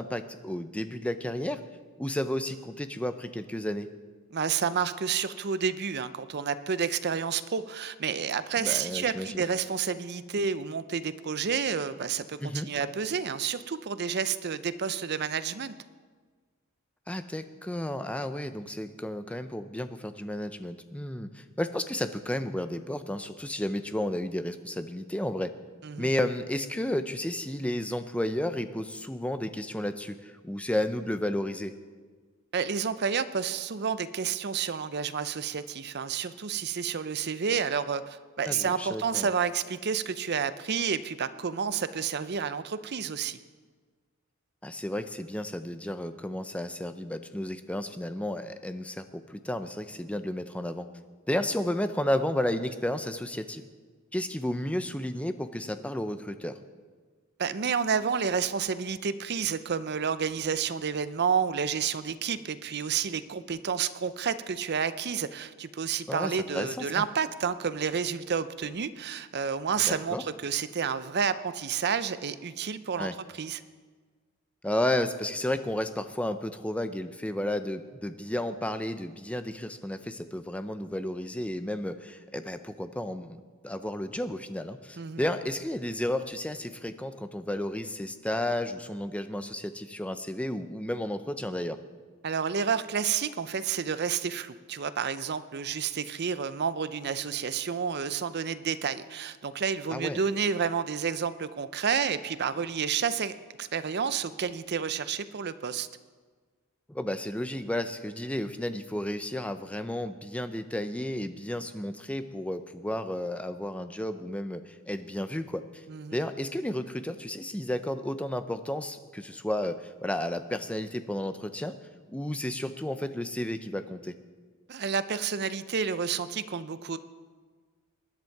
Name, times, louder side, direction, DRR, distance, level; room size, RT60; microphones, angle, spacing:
voice 1, 0.0-1.6 2.0-3.9 8.6-9.4 12.4-12.7 17.1-25.5 26.0-31.7 38.4-39.3 44.6-50.9 51.3-53.7 54.1-56.6 66.1-67.0 69.9-70.2 73.0-73.1 74.6-91.8 99.9-100.2 106.9-115.8 116.1-121.8 122.1-124.2, left 1 dB, 5° left, 10 dB, 0.6 m, -32 dB
voice 2, 4.3-15.7 25.8-26.1 32.5-43.4 57.4-73.6 85.0-85.2 92.2-105.9 115.9-116.2 124.7-127.0, right 6 dB, 50° right, 13 dB, 0.6 m, -30 dB
20.0 x 10.5 x 4.7 m, 1.5 s
head